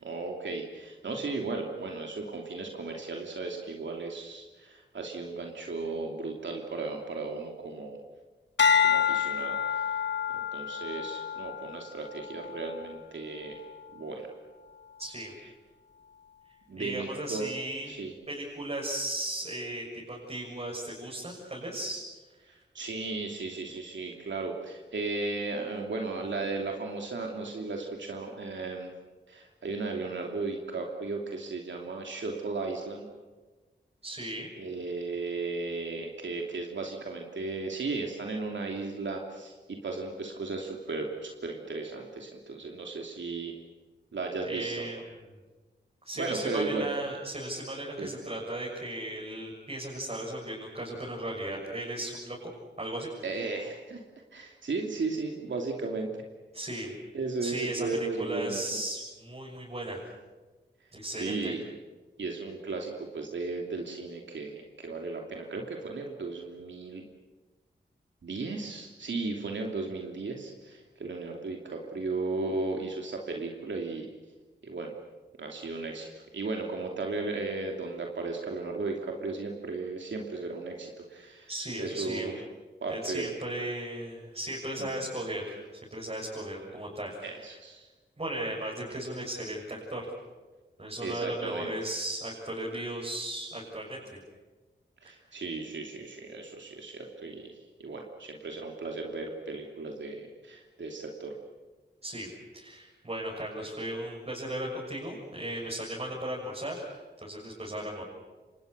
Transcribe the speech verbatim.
Ok, no, sí, igual, bueno, eso con fines comerciales, sabes que igual es, ha sido un gancho brutal para, para uno como, como aficionado. Entonces, no, fue una estrategia realmente buena. Sí. Y digamos Benito, así, sí. películas eh, tipo antiguas, ¿te gustan, tal vez? Sí, sí, sí, sí, sí, claro. Eh, bueno, la de la famosa, no sé si la has escuchado, eh, hay una de Leonardo DiCaprio que se llama Shuttle Island, Sí. eh, que, que es básicamente, sí, están en una isla y pasan pues cosas súper, súper interesantes, entonces no sé si la hayas visto. Eh, si no Bueno, estoy pero mal en la, igual, si no estoy mal en la que se trata de que él piensa que está resolviendo un caso, pero en realidad él es un loco, algo así. eh, sí, sí, sí, básicamente. Sí, Eso sí, es, esa esa es película buena. es muy, muy buena. Excelente. Sí, y es un clásico pues de, del cine que, que vale la pena. Creo que fue en el dos mil diez. Sí, fue en el dos mil diez que Leonardo DiCaprio hizo esta película y, y bueno, ha sido un éxito. Y bueno, como tal, eh, donde aparezca Leonardo DiCaprio siempre, siempre será un éxito. Sí, sí. Eso Él parte de... siempre, siempre sabe escoger, siempre sabe escoger como tal. Eso es. Bueno, y además de que es un excelente actor. Es uno de los Exactamente. mejores actores vivos actualmente. Sí, sí, sí, sí, eso sí es cierto. Y, y bueno, siempre será un placer ver películas de, de este actor. Sí. Bueno, Carlos, fue un placer hablar contigo. Eh, me están llamando para almorzar, entonces después hablamos.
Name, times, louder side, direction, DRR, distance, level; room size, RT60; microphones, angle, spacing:
voice 1, 0.0-8.0 8.8-9.9 10.3-13.6 13.9-14.3 16.7-17.5 17.9-18.1 22.5-28.9 29.3-33.1 34.6-39.5 39.8-43.5 44.1-44.9 46.2-46.9 48.0-48.1 53.2-54.0 54.3-56.2 57.1-58.7 61.1-61.6 62.2-67.0 68.2-74.1 74.6-74.9 75.4-81.5 81.8-82.3 82.8-83.3 84.8-85.1 87.2-87.9 91.0-91.7 95.0-97.5 97.8-101.4, right 3 dB, 80° right, 1 dB, 2.9 m, -35 dB
sound 1, 8.6-13.0 13.6-14.0, left 7 dB, 80° left, 2.0 m, -28 dB
voice 2, 15.0-15.3 16.8-17.9 18.3-22.0 34.0-34.5 44.4-45.0 46.0-52.4 52.8-53.1 56.5-56.9 57.4-57.9 58.2-60.0 60.9-61.5 81.5-82.3 82.9-85.6 85.9-87.4 88.2-90.0 90.8-94.2 102.0-102.3 102.5-108.0, right 1 dB, 35° right, -3 dB, 6.9 m, -36 dB
29.5 x 26.0 x 6.8 m, 1.3 s
wide cardioid pair, 85°, 19 cm